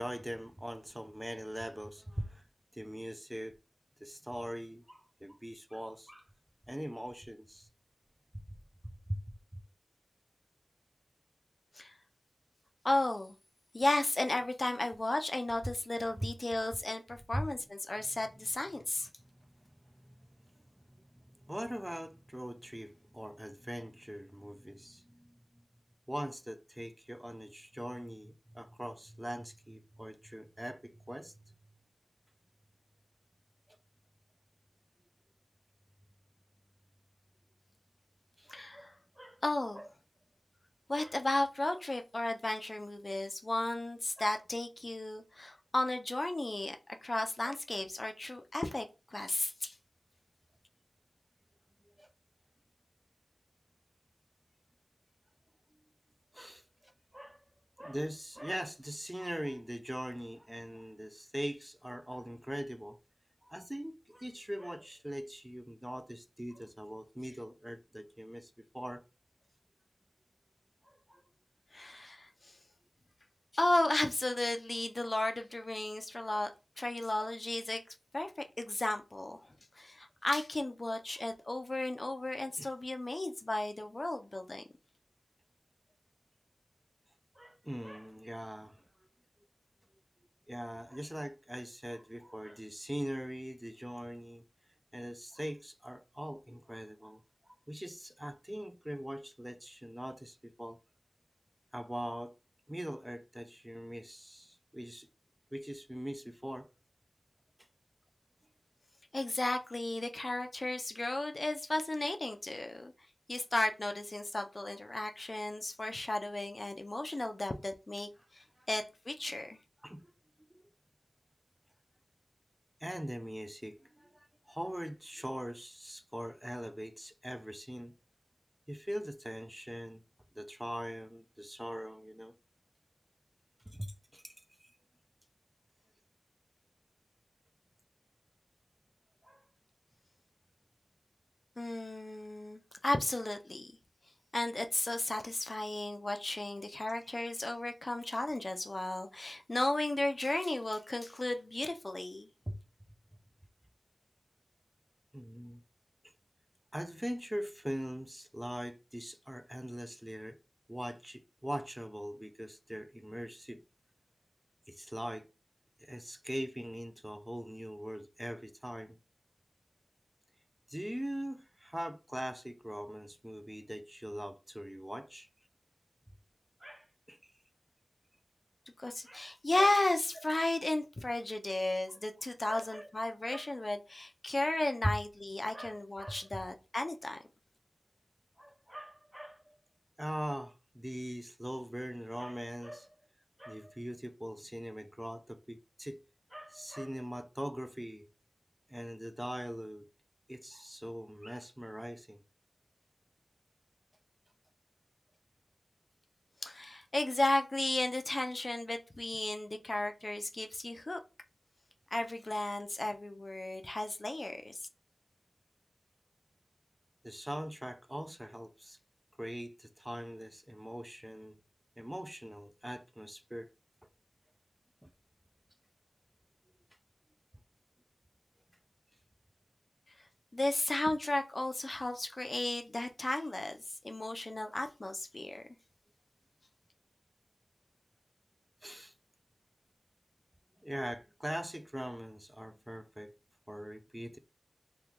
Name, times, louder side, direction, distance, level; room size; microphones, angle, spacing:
voice 1, 0.0-2.4 2.7-3.6 4.0-6.3 6.7-7.7 8.5-8.6 8.8-9.2 9.5-9.6 16.2-16.3 17.3-17.5 18.0-18.5 19.2-19.5 19.8-25.4 26.1-31.4 33.7-33.8 38.4-39.4 39.7-39.9 41.0-41.1 41.6-41.8 44.2-44.3 47.4-47.6 52.0-52.1 56.3-57.4 57.8-63.0 63.4-69.0 70.8-71.2 76.3-76.4 80.9-81.2 82.6-82.7 84.1-84.4 87.4-88.8 90.5-94.4 94.9-100.8 101.7-102.3 102.7-105.1 105.5-106.7 117.1-117.2 118.6-118.7 119.3-119.4 119.8-120.1 120.5-120.6 122.8-127.9 128.7-130.0 130.4-132.3 133.7-134.7 139.2-139.4 152.5-152.6 155.1-155.6 156.7-160.4 160.7-163.6 164.7-165.3 165.8-169.0 170.7-175.3 176.6-177.3 179.0-179.2 179.5-179.7 181.9-182.0 182.5-182.9 183.3-183.5 184.8-185.0 185.5-186.4 188.4-189.6 190.0-192.9 193.4-196.0 196.3-198.1 198.7-199.9 200.3-202.2 217.0-218.8 219.2-221.4 221.8-223.5 224.8-224.9 238.6-238.9 240.6-243.1 243.5-244.2, equal, 10° right, 0.3 m, -42 dB
voice 2, 12.8-13.3 13.7-19.1 38.5-38.9 39.4-39.8 40.9-46.8 47.0-48.9 49.1-49.7 71.7-72.3 73.5-76.5 76.8-77.8 78.1-78.3 78.6-79.5 79.8-84.6 109.1-112.9 113.3-118.1 118.3-119.6 141.6-143.7 144.3-152.3 178.8-187.2 206.4-211.0 211.9-214.6 230.3-233.6 233.8-235.4, left 2 dB, 50° left, 0.5 m, -34 dB
2.9 x 2.3 x 3.5 m
wide cardioid pair, 65°, 0 cm